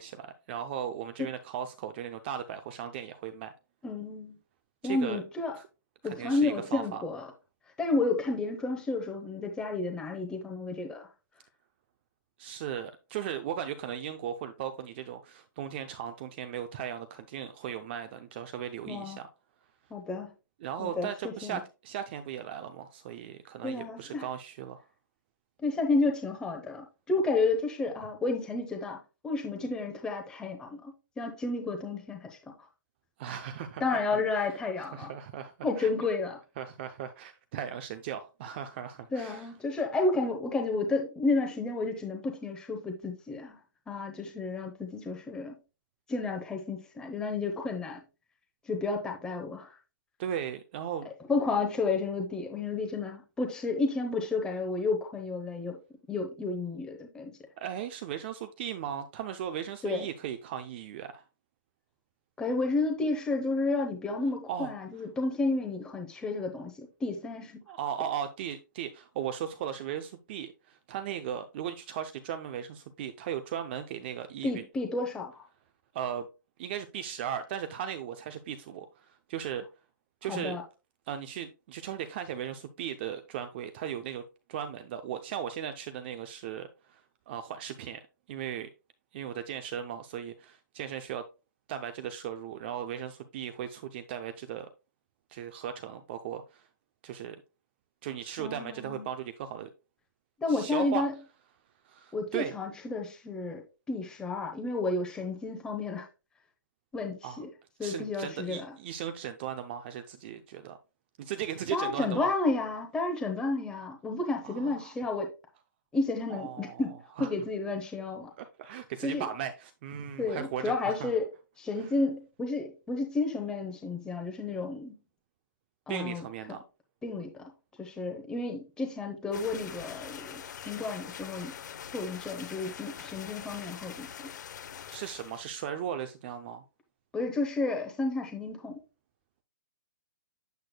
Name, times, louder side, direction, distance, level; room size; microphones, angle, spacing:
voice 1, 0.0-3.5 4.8-5.2 5.6-5.7 6.0-7.0 12.4-19.3 20.6-24.8 33.2-33.8 34.8-36.0 36.6-39.5 50.2-51.1 57.6-61.2 64.5-64.7 67.7-74.6 75.9-76.3 76.6-79.6 80.2-80.6 81.1-84.2 84.5-88.0 88.3-88.7 89.1-91.2 91.7-94.7 95.3-96.6 97.0-97.4 98.0-99.7 100.5-101.1 101.8-102.5 107.2-107.4 107.8-110.8 111.2-112.3 114.4-115.0 116.3-116.9 117.2-117.3 118.4-121.1 121.8-121.9 125.9-126.6 134.9-136.6, right 9 dB, 30° right, 0.5 m, -37 dB
voice 2, 3.8-4.4 4.8-5.5 6.0-7.3 7.8-11.1 18.9-19.2 19.9-20.3 20.8-21.6 23.6-24.3 25.6-29.0 29.2-32.3 33.8-35.1 35.6-36.4 39.1-43.6 43.9-45.5 46.1-48.0 48.7-49.7 51.3-55.8 56.1-57.3 59.8-60.1 62.4-67.6 74.4-75.4 80.3-80.6 98.4-99.1 100.4-101.1 102.1-103.6 103.9-106.1 106.9-107.5 107.8-108.7 111.7-115.3 115.9-118.3 119.0-119.3 120.2-121.3 121.6-124.9 125.9-126.2 127.0-127.5 127.8-131.5 131.9-134.3 137.1-138.8, left 3 dB, 5° left, 0.8 m, -31 dB
sound 1, 129.3-135.5, left 8 dB, 60° left, 0.9 m, -44 dB
7.9 x 6.4 x 2.2 m
hypercardioid pair, 160°, 11 cm